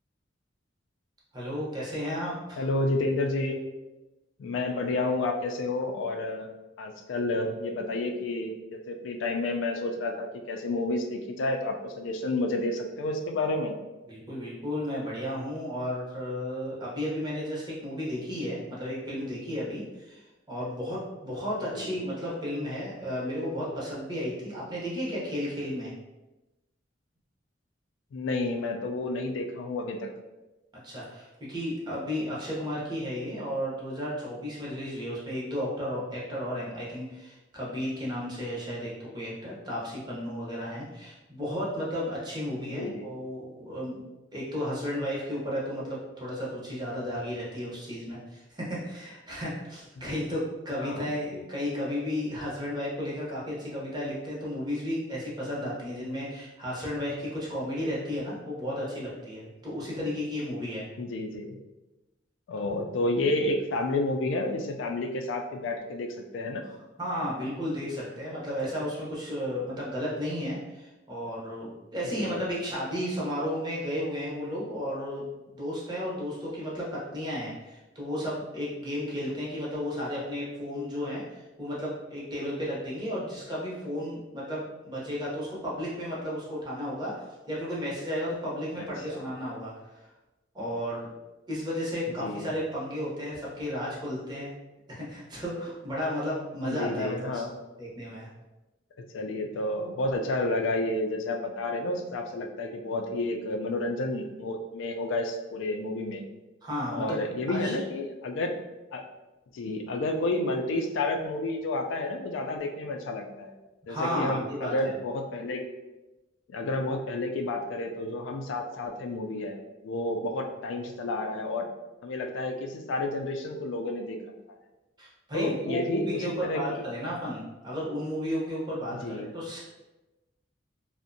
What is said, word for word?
Hello, कैसे हैं आप? हेलो जितेंद्र जी। मैं बढ़िया हूँ, आप कैसे हो? और अ, आजकल अ, ये बताइए कि जैसे फ्री टाइम में मैं सोच रहा था कि कैसे मूवीज देखी जाए, तो आपको सजेशन मुझे दे सकते हो इसके बारे में? बिल्कुल बिल्कुल, मैं बढ़िया हूँ। और अ, अभी अभी मैंने जस्ट एक मूवी देखी है, मतलब एक फिल्म देखी है अभी। और बहुत बहुत अच्छी मतलब फिल्म है। अ, मेरे को बहुत पसंद भी आई थी। आपने देखी है क्या खेल खेल में? नहीं, मैं तो वो नहीं देखा हूँ अभी तक। अच्छा। क्योंकि अभी अक्षय कुमार की है ये, और दो हज़ार चौबीस में रिलीज हुई है। उसमें एक दो एक्टर एक्टर और हैं, आई थिंक कबीर के नाम से है शायद, एक तो कोई एक्टर तापसी पन्नू वगैरह हैं। बहुत मतलब अच्छी मूवी है जी। वो। अम, एक तो हस्बैंड वाइफ के ऊपर है, तो मतलब थोड़ा सा रुचि ज्यादा जागी रहती है उस चीज में। कई तो हाँ। कविताएं, कई कवि भी हस्बैंड वाइफ को लेकर काफी अच्छी कविताएं लिखते हैं, तो मूवीज भी ऐसी पसंद आती हैं जिनमें हस्बैंड वाइफ की कुछ कॉमेडी रहती है ना, वो बहुत अच्छी लगती है। तो उसी तरीके की ये मूवी है। जी जी। ओ, तो ये एक फैमिली मूवी है जिसे फैमिली के साथ भी बैठ के देख सकते हैं ना? हाँ बिल्कुल देख सकते हैं, मतलब ऐसा उसमें कुछ अ, मतलब गलत नहीं है। और ऐसी है, मतलब एक शादी समारोह में गए हुए हैं वो लोग, और दोस्त हैं और दोस्तों की मतलब पत्नियां हैं। तो वो सब एक गेम खेलते हैं कि मतलब वो सारे अपने फोन जो हैं वो मतलब एक टेबल पे रख देंगे, और जिसका भी फोन मतलब बचेगा तो उसको पब्लिक में मतलब उसको उठाना होगा, या फिर कोई मैसेज आएगा तो पब्लिक में पढ़ के अच्छा। सुनाना होगा। और इस वजह से काफी जी सारे पंगे होते हैं, सबके राज खुलते हैं। तो बड़ा मतलब मजा जी आता है जी। मतलब हाँ। देखने में। चलिए, तो बहुत अच्छा लगा ये जैसे आप बता रहे हैं ना, उस हिसाब से लगता है कि बहुत ही एक मनोरंजन मो- में होगा इस पूरे मूवी में। हाँ और मतलब ये भी है ना आश कि अगर अ- जी, अगर कोई मल्टी स्टारर मूवी जो आता है ना, वो ज्यादा देखने में अच्छा लगता है। जैसे कि हाँ हम ये बात अगर है। बहुत पहले अगर हम बहुत पहले की बात करें, तो जो हम साथ साथ है मूवी है, वो बहुत टाइम से चला आ रहा है, और हमें लगता है कि इसे सारे जनरेशन को लोगों ने देख रखा है। भाई तो वो ये भी मूवी के उसी ऊपर तरह बात की। करें ना अपन, अगर उन मूवियों के ऊपर बात जी करें तो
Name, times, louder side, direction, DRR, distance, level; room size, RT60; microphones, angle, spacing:
voice 1, 1.3-2.7 14.1-20.2 20.5-25.9 30.8-44.0 44.3-60.9 67.0-89.7 90.5-91.1 91.5-94.5 94.9-97.4 97.8-98.3 106.6-107.2 107.5-107.9 113.9-114.7 125.0-129.6, equal, 25° right, -6 dB, 0.7 m, -33 dB
voice 2, 2.6-3.6 4.4-6.5 6.8-13.8 21.7-22.0 28.1-30.1 42.8-43.1 50.1-50.2 50.8-51.1 61.0-61.6 62.5-66.1 66.3-66.6 72.2-72.4 89.1-89.2 92.1-92.5 96.6-97.5 99.1-106.2 106.9-108.5 108.9-109.0 109.5-113.6 113.9-115.6 116.5-121.7 122.0-124.2 124.5-124.6 125.3-126.8 129.0-129.3, left 2 dB, 85° left, 3 dB, 0.3 m, -30 dB
2.6 x 2.0 x 2.5 m, 1.0 s
head